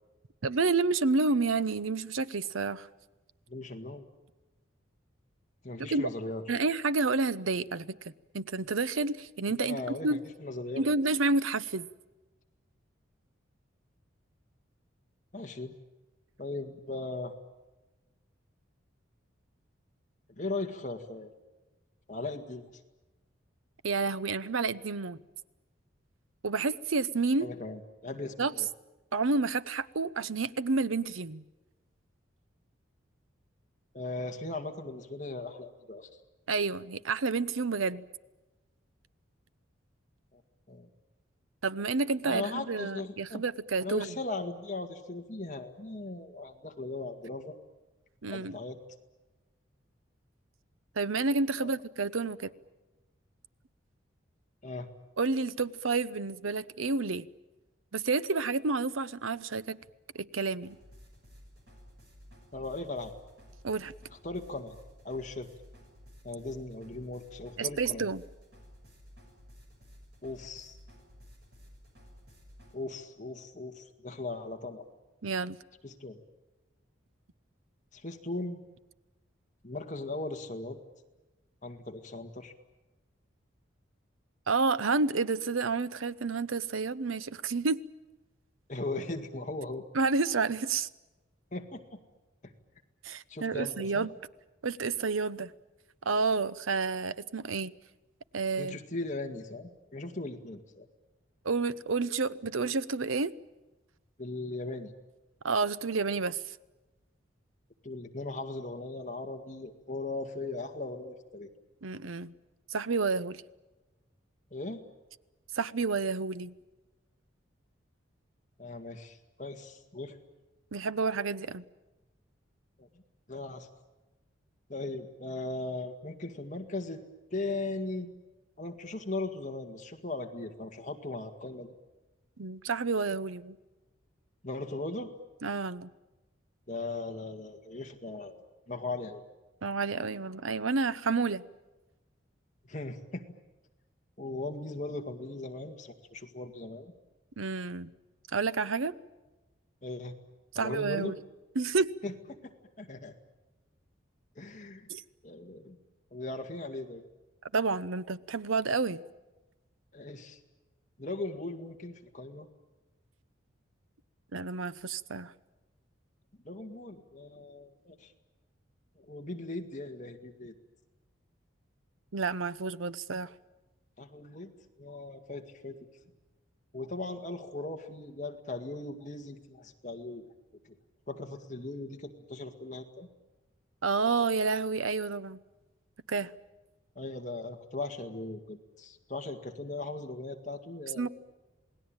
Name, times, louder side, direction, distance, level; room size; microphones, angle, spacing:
voice 1, 0.4-2.9 5.8-6.1 6.5-10.2 10.8-11.9 23.8-25.2 26.4-27.5 28.4-28.5 29.1-31.4 36.5-38.0 41.6-44.1 48.2-48.6 51.0-52.5 55.2-57.3 57.9-59.8 60.2-60.8 63.6-63.9 67.6-68.2 75.2-75.6 84.5-87.8 89.9-90.9 93.0-94.1 94.6-95.5 96.0-97.7 98.3-98.8 101.4-103.3 105.4-106.6 111.8-112.3 112.7-113.4 115.5-116.5 120.7-121.6 132.4-133.6 135.4-135.9 139.6-141.4 147.4-147.9 148.3-148.9 150.5-151.2 151.6-151.9 154.9-155.0 157.5-159.0 164.3-165.3 172.1-173.3 183.8-185.4 186.1-186.3 191.0-191.1, right 4 dB, 85° right, 0.8 m, -30 dB
voice 2, 3.5-4.0 5.6-6.4 9.6-10.8 15.3-15.7 16.4-17.3 20.4-21.3 22.1-22.7 27.4-28.7 33.9-36.1 40.3-40.4 40.7-40.9 42.2-43.4 43.8-47.5 48.3-48.8 51.6-51.8 54.6-54.9 62.5-63.1 64.2-64.8 65.0-65.5 66.2-68.0 70.2-70.8 72.7-74.8 75.8-76.2 77.9-78.6 79.6-80.8 81.6-82.5 88.7-89.8 91.5-92.0 93.3-94.1 98.6-100.9 104.2-104.9 107.8-111.5 114.5-114.8 118.6-120.2 122.8-122.9 123.3-123.7 124.7-127.0 127.3-128.1 128.6-131.7 134.4-135.1 136.7-138.4 138.7-139.2 142.6-143.2 144.2-146.9 149.8-150.1 150.6-151.2 152.0-153.1 154.4-154.9 155.2-155.8 156.1-157.0 159.9-160.4 161.0-162.5 166.4-168.1 169.0-170.5 174.0-174.5 174.8-175.8 176.7-180.3 180.7-180.8 181.1-183.1 187.0-191.1, left 2 dB, 40° left, 1.9 m, -38 dB
sound 1, 60.6-72.8, equal, 55° right, 6.6 m, -54 dB
28.0 x 19.0 x 8.9 m
head